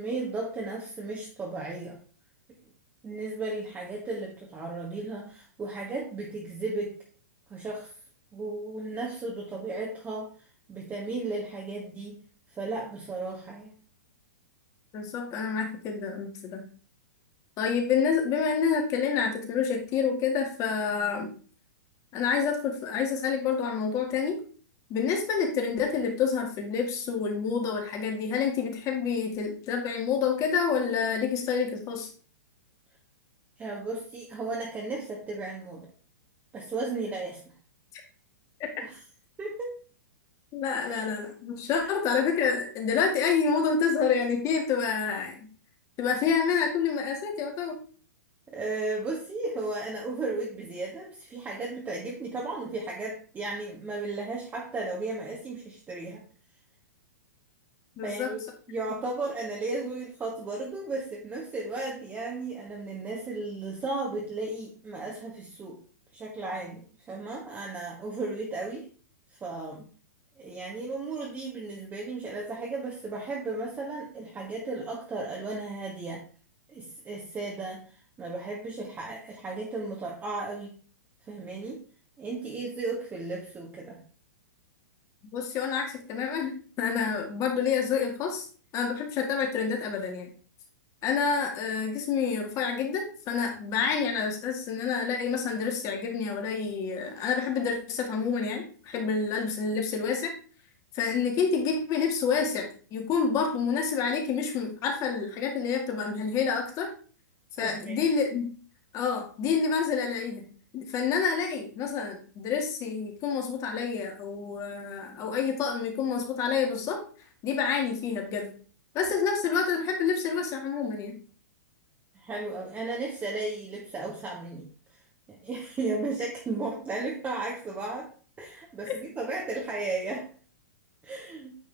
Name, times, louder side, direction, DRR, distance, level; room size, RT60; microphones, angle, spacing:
voice 1, 0.0-2.0 3.0-7.0 7.5-7.9 8.3-10.3 10.7-12.2 12.5-13.7 33.6-35.9 36.5-37.4 38.8-39.0 39.4-39.8 40.9-41.0 41.8-41.9 48.5-56.2 58.0-65.8 66.1-68.9 69.4-69.9 70.4-76.2 76.7-80.8 81.3-81.8 82.2-84.0 107.6-108.0 122.1-124.7 125.3-128.1 128.4-130.3 131.0-131.6, right 3 dB, 20° right, -2 dB, 1.6 m, -35 dB
voice 2, 14.9-16.6 17.6-21.3 22.1-24.4 24.9-32.1 40.5-45.4 46.0-47.8 58.0-58.3 85.3-88.4 88.7-90.3 91.0-100.3 100.9-106.9 107.6-108.5 108.9-110.5 110.7-117.0 117.4-118.5 118.9-121.2, left 6 dB, 35° left, 2 dB, 2.2 m, -28 dB
9.6 x 4.8 x 3.5 m, 0.41 s
hypercardioid pair, 120°, 10 cm